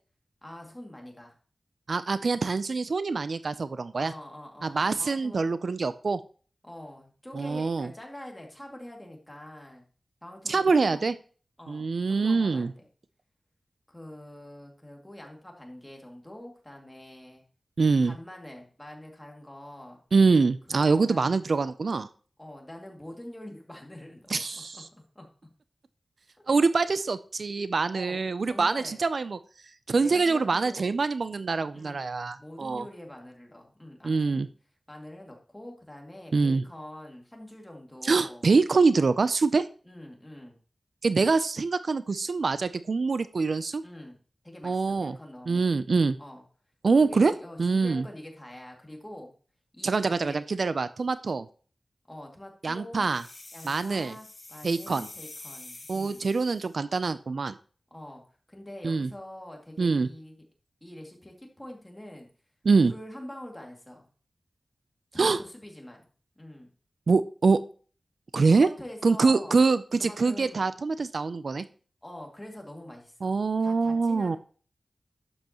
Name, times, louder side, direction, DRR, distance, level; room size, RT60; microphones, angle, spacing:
voice 1, 0.4-1.4 4.0-5.5 6.6-9.8 10.2-10.6 10.8-11.1 11.6-12.9 13.9-17.4 18.0-20.0 20.8-21.5 22.4-24.8 25.1-25.3 27.9-28.2 28.4-29.0 30.0-30.9 31.7-32.1 32.4-34.4 34.9-38.4 39.8-40.6 43.8-44.2 44.4-45.7 46.2-46.4 47.0-49.3 49.7-50.4 52.1-53.1 53.5-56.2 57.9-58.2 58.5-60.3 60.8-62.3 62.7-64.1 65.1-66.0 66.4-66.7 68.5-69.6 70.0-70.7 72.0-74.4, left 1 dB, 10° left, 1 dB, 2.4 m, -45 dB
voice 2, 1.9-4.1 4.6-6.2 7.3-7.9 10.5-11.1 11.7-12.7 17.8-18.1 20.1-22.1 24.3-24.7 26.5-29.4 29.9-32.8 34.0-34.5 36.3-36.6 38.0-39.6 41.0-43.8 44.6-45.2 45.5-46.2 46.8-47.3 47.6-48.0 49.8-51.5 52.6-53.2 53.6-54.2 54.6-55.1 55.9-57.6 58.8-59.1 59.8-60.1 62.6-62.9 65.2-65.4 67.1-67.6 68.3-68.7 69.0-71.6 73.2-74.4, right 4 dB, 65° right, 13 dB, 0.5 m, -24 dB
sound 1, 53.1-56.7, left 2 dB, 35° left, 1.0 m, -47 dB
11.5 x 7.9 x 3.0 m, 0.40 s
wide cardioid pair, 105°, 0 cm